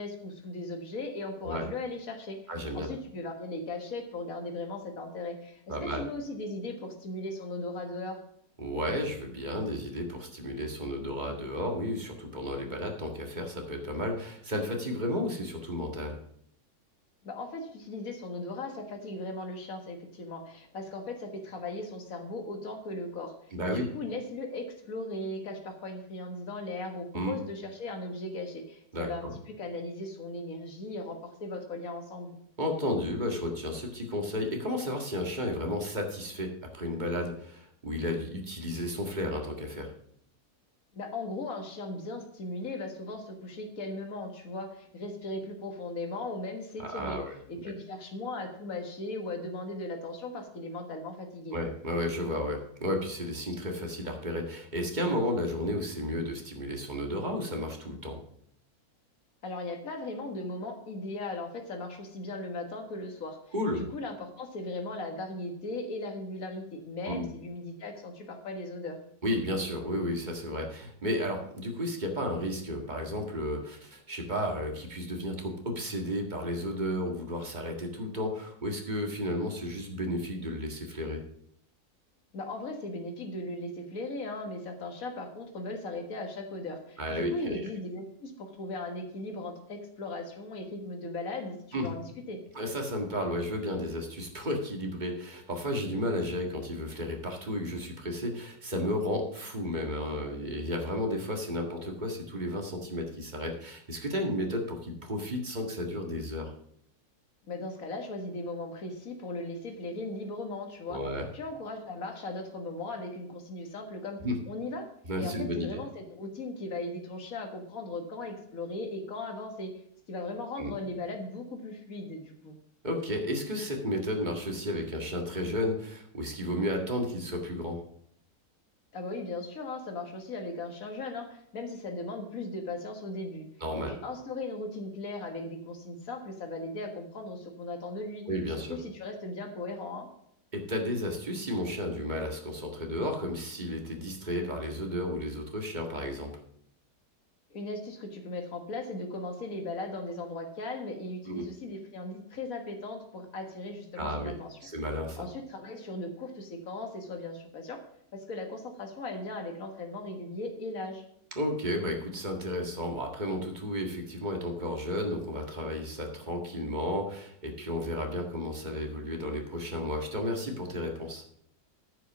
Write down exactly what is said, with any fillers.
ou sous des objets et Ouais. encourage-le à les chercher. Ah génial, Ensuite, tu peux varier les cachettes pour garder vraiment cet intérêt. Est-ce pas que tu veux mal. aussi des idées pour stimuler son odorat dehors? Ouais, je veux bien des idées pour stimuler son odorat dehors, oui, surtout pendant les balades, tant qu'à faire, ça peut être pas mal. Ça te fatigue vraiment ou c'est surtout mental? Bah, en fait, utiliser son odorat, ça fatigue vraiment le chien, ça, effectivement. Parce qu'en fait, ça fait travailler son cerveau autant que le corps. Bah Du coup, oui. laisse-le explorer, cache parfois une friandise dans l'herbe ou propose de Mmh. chercher un objet caché. Ça va un petit D'accord. peu canaliser son énergie et renforcer votre lien ensemble. Entendu, bah, je retiens ce petit conseil. Et comment savoir si un chien est vraiment satisfait après une balade où il a utilisé son flair, hein, tant qu'à faire? Bah, en gros, un chien bien stimulé va souvent se coucher calmement, tu vois, respirer plus profondément ou même Ah s'étirer. ouais, Et puis, il OK. cherche moins à tout mâcher ou à demander de l'attention parce qu'il est mentalement fatigué. Ouais, ouais, ouais, je vois, ouais. Ouais, puis c'est des signes très faciles à repérer. Et est-ce qu'il y a un moment de la journée où c'est mieux de stimuler son odorat ou ça marche tout le temps? Alors, il n'y a pas vraiment de moment idéal. En fait, ça marche aussi bien le matin que le soir. Du coup, Cool. l'important, c'est vraiment la variété et la régularité, même si Mmh. l'humidité accentue parfois les odeurs. Oui, bien sûr, oui, oui, ça c'est vrai. Mais alors, du coup, est-ce qu'il n'y a pas un risque, par exemple, heu, je sais pas, heu, qu'il puisse devenir trop obsédé par les odeurs ou vouloir s'arrêter tout le temps? Ou est-ce que finalement c'est juste bénéfique de le laisser flairer? Bah, en vrai, c'est bénéfique de le laisser flairer, hein, mais certains chiens, par contre, veulent s'arrêter à chaque odeur. Ah Du coup, il oui. existe des astuces pour trouver un équilibre entre exploration et rythme de balade, si tu veux en Mmh. discuter. Ah ça, ça me parle, ouais, je veux bien des astuces pour équilibrer. Parfois, j'ai du mal à gérer quand il veut flairer partout et que je suis pressé. Ça me rend fou même, hein. Et il y a vraiment des fois, c'est n'importe quoi, c'est tous les vingt centimètres qui s'arrête. Est-ce que tu as une méthode pour qu'il profite sans que ça dure des heures? Mais dans ce cas-là, choisis des moments précis pour le laisser flairer librement, tu vois. Ouais. Puis encourage la marche à d'autres moments avec une consigne simple comme Mmh. on y va. Ouais, Et en c'est une fait, bonne c'est vraiment idée. cette routine qui va aider ton chien à comprendre quand explorer et quand avancer, ce qui va vraiment rendre Mmh. les balades beaucoup plus fluides du coup. OK. Est-ce que cette méthode marche aussi avec un chien très jeune ou est-ce qu'il vaut mieux attendre qu'il soit plus grand? Ah bah oui, bien sûr, hein, ça marche aussi avec un chien jeune, hein, même si ça demande plus de patience au début. Et puis Normal. instaurer une routine claire avec des consignes simples, ça va l'aider à comprendre ce qu'on attend de lui, Oui, bien surtout sûr. si tu restes bien cohérent, hein. Et tu as des astuces si mon chien a du mal à se concentrer dehors, comme s'il était distrait par les odeurs ou les autres chiens, par exemple? Une astuce que tu peux mettre en place, c'est de commencer les balades dans des endroits calmes et utilise Mmh. aussi des friandises très appétantes pour attirer justement Ah son oui, attention. c'est malin ça. Ensuite, travaille sur de courtes séquences et sois bien sûr patient, parce que la concentration, elle vient avec l'entraînement régulier et l'âge. OK, bah, écoute, c'est intéressant. Bon, après mon toutou, effectivement, est encore jeune, donc on va travailler ça tranquillement et puis on verra bien comment ça va évoluer dans les prochains mois. Je te remercie pour tes réponses.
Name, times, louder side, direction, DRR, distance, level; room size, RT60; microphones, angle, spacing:
voice 1, 0.0-2.4 2.7-8.2 17.2-23.3 23.6-32.4 40.9-47.2 47.5-51.6 59.4-63.4 63.7-69.0 82.3-92.4 107.5-111.0 111.3-114.2 114.5-114.9 115.2-119.7 120.1-122.5 128.9-133.5 133.7-138.2 138.7-140.1 147.5-154.6 155.2-157.8 158.1-161.1, left 2 dB, 65° left, 4 dB, 2.0 m, -38 dB
voice 2, 2.5-2.9 5.7-6.0 8.6-16.2 23.5-23.9 27.1-27.4 28.9-29.4 32.6-39.9 46.8-47.3 47.6-47.7 51.5-58.2 63.5-63.8 67.1-67.3 69.2-81.2 87.0-87.6 91.7-91.9 92.6-106.5 110.9-111.3 114.2-114.4 115.1-115.8 120.6-120.7 122.8-127.8 133.6-133.9 138.3-138.8 140.5-146.3 151.3-151.4 154.0-154.3 154.6-155.2 161.4-171.2, left 1 dB, 30° right, 2 dB, 1.9 m, -33 dB
9.9 x 6.0 x 7.2 m, 0.67 s
omnidirectional pair, 1.6 m